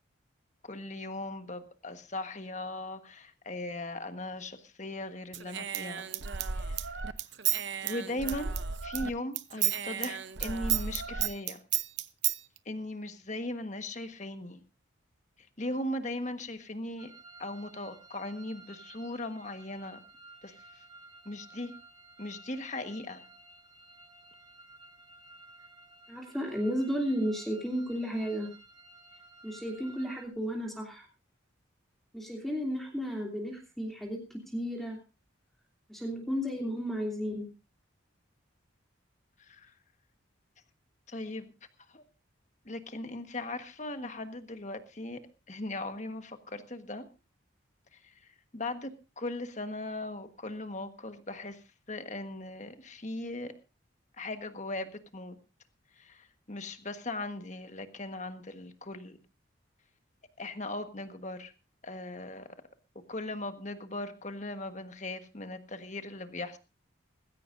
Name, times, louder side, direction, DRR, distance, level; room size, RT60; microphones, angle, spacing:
voice 1, 0.6-6.1 6.5-7.0 7.8-11.6 12.6-14.6 15.6-17.1 17.4-20.0 20.4-20.6 21.2-21.7 22.2-23.2 39.4-39.7 41.1-41.5 41.9-42.0 42.6-45.2 45.5-47.1 47.9-48.1 48.5-53.5 54.2-55.4 56.0-59.2 60.4-61.5 61.8-62.5 63.1-66.6, left 2 dB, 35° left, 8 dB, 1.4 m, -38 dB
Human voice / Scissors, 5.3-9.1 9.4-12.4, right 9 dB, 60° right, 0.8 m, -32 dB
sound 1, 17.0-30.3, right 2 dB, 20° right, 2.2 m, -54 dB
voice 2, 26.1-28.5 29.4-31.1 32.1-35.0 35.9-37.5, equal, ahead, 0 dB, 2.9 m, -33 dB
19.0 x 16.0 x 2.6 m, 0.31 s
head